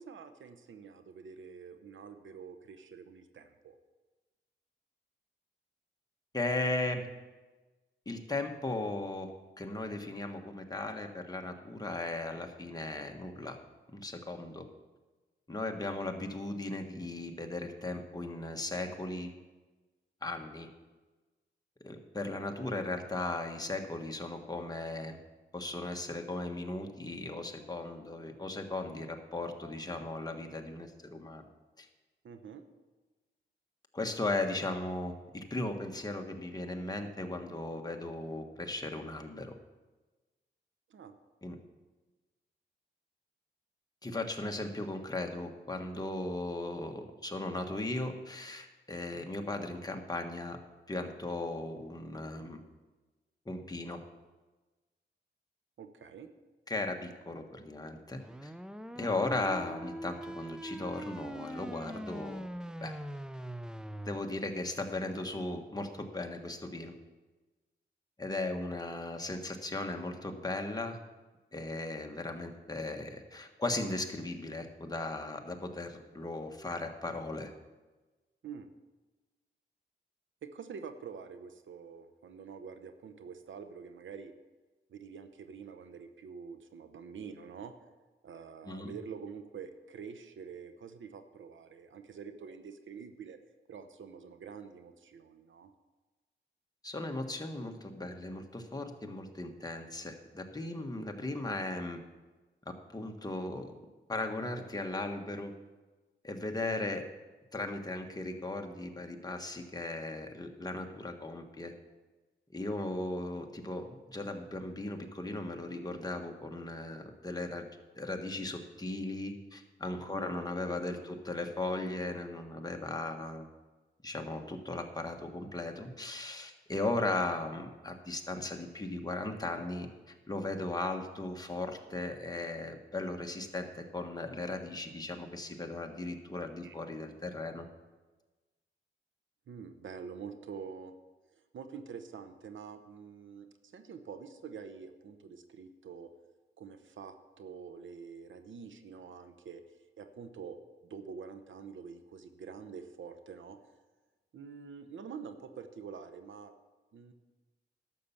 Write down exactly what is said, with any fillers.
Cosa ti ha insegnato vedere un albero crescere con il tempo? Che il tempo che noi definiamo come tale per la natura è alla fine nulla, un secondo. Noi abbiamo l'abitudine di vedere il tempo in secoli, anni. Eh, Per la natura in realtà i secoli sono come, possono essere come minuti o secondo, o secondi in rapporto, diciamo, alla vita di un essere umano. Mhm. Questo è, diciamo, il primo pensiero che mi viene in mente quando vedo crescere un albero. Ah, In- Ti faccio un esempio concreto. Quando sono nato io, eh, mio padre in campagna piantò un, um, un pino ok. che era piccolo praticamente e ora ogni tanto quando ci torno e lo guardo, beh, devo dire che sta venendo su molto bene questo pino. Ed è una sensazione molto bella e veramente quasi indescrivibile, ecco, da, da poterlo fare a parole. Mm. E cosa ti fa provare questo quando no, guardi appunto quest'albero che magari vedevi anche prima quando eri più, insomma, bambino, no? Uh, Mhm. vederlo comunque crescere, cosa ti fa provare? Anche se hai detto che è indescrivibile, però insomma sono grandi emozioni, no? Sono emozioni molto belle, molto forti e molto intense. La, prim- la prima è mm, appunto paragonarti all'albero e vedere tramite anche i ricordi i vari passi che l- la natura compie. Io, tipo, già da bambino piccolino me lo ricordavo con eh, delle ra- radici sottili, ancora non aveva del tutte le foglie, ne- non aveva, diciamo, tutto l'apparato completo. E ora, mh, a distanza di più di quaranta anni, lo vedo alto, forte e bello resistente con le radici, diciamo, che si vedono addirittura al di fuori del terreno. Mm, bello, molto, molto interessante, ma mm, senti un po', visto che hai appunto descritto come è fatto, le radici, no, anche, e appunto dopo quaranta anni lo vedi così grande e forte, no? Mm, una domanda un po' particolare, ma mm,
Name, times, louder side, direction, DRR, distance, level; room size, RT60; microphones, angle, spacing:
voice 1, 0.0-3.8 32.2-32.6 40.9-41.1 55.8-56.3 78.4-78.7 80.4-84.3 84.9-87.7 88.2-93.4 93.7-95.7 120.0-120.4 120.7-121.1 136.6-136.7 139.5-140.9 141.3-146.1 146.6-149.6 150.0-150.6 150.8-153.6 154.3-156.5 156.9-157.1, right 6 dB, 80° right, 8 dB, 0.8 m, -47 dB
voice 2, 6.3-7.0 8.0-9.3 9.6-13.6 13.9-14.7 15.5-19.3 20.2-20.7 21.8-25.2 25.5-31.5 31.8-31.9 33.9-39.5 41.4-41.6 44.0-50.6 50.9-52.6 53.4-54.0 56.7-58.5 59.0-62.4 62.8-62.9 64.0-66.9 68.2-71.0 71.5-77.5 88.6-88.9 96.8-102.0 102.7-103.7 104.1-105.5 106.2-107.0 107.5-111.7 112.5-117.7 117.9-123.5 124.0-137.7, left 2 dB, 20° left, 4 dB, 1.4 m, -37 dB
sound 1, 58.2-64.2, right 1 dB, 5° right, 0.6 m, -42 dB
11.5 x 6.9 x 7.1 m, 1.2 s
cardioid pair, 70°, 19 cm